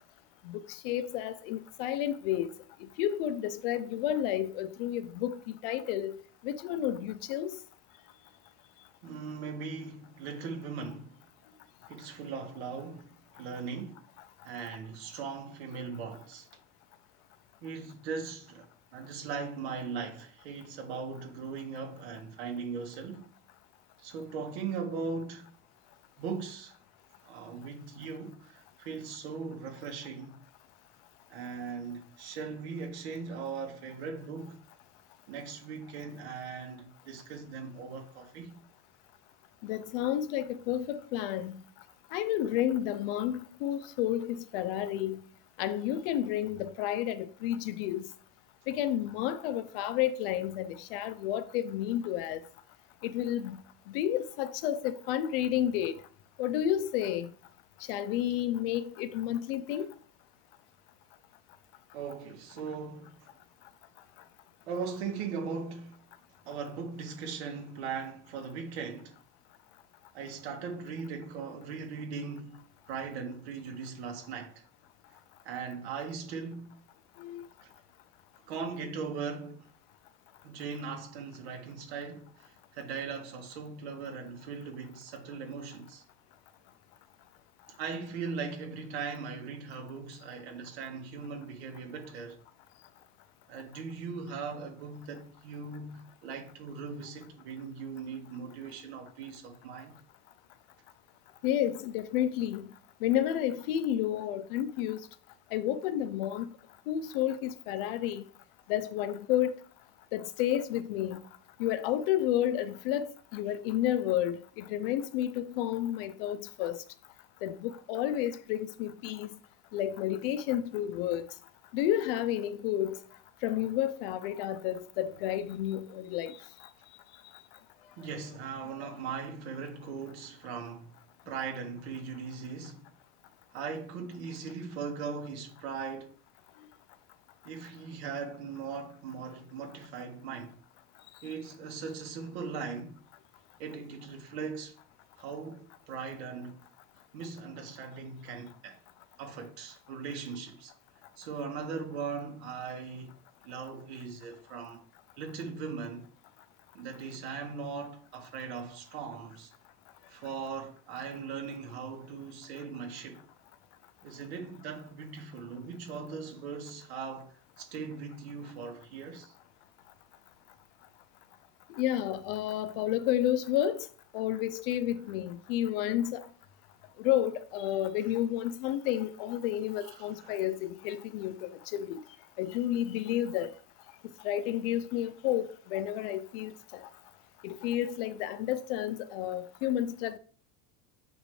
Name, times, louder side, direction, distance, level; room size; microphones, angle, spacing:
voice 1, 0.4-2.5 3.0-7.6 39.6-41.6 42.1-45.2 45.6-48.1 48.7-52.4 53.0-53.6 53.9-56.0 56.4-57.3 57.9-59.9 77.2-77.5 101.4-102.7 103.0-105.1 105.5-106.5 106.9-108.2 108.7-109.6 110.1-111.2 111.6-116.8 117.4-119.4 119.7-121.3 121.7-123.0 123.4-126.4 128.8-128.9 171.7-173.9 174.1-176.3 177.0-182.0 182.4-183.5 184.2-186.9 187.4-190.2, left 12 dB, 60° left, 0.7 m, -31 dB
voice 2, 9.0-11.1 11.9-14.1 14.4-16.5 17.6-23.3 24.0-25.5 26.2-26.7 27.2-30.4 31.3-34.6 35.3-38.6 59.8-59.9 61.9-63.3 64.6-66.0 66.4-69.2 70.1-74.6 75.4-76.8 77.6-77.7 78.5-79.7 80.4-86.0 87.8-92.4 93.5-100.0 128.0-130.9 131.3-132.9 133.5-136.1 137.4-140.6 141.2-143.0 143.6-144.8 145.2-146.6 147.1-148.8 149.2-150.7 151.2-153.1 153.4-154.8 155.2-156.1 156.7-159.5 160.1-163.3 164.0-169.3 179.8-180.4, right 5 dB, 75° right, 1.8 m, -39 dB
7.3 x 5.2 x 3.2 m
cardioid pair, 175°, 32 cm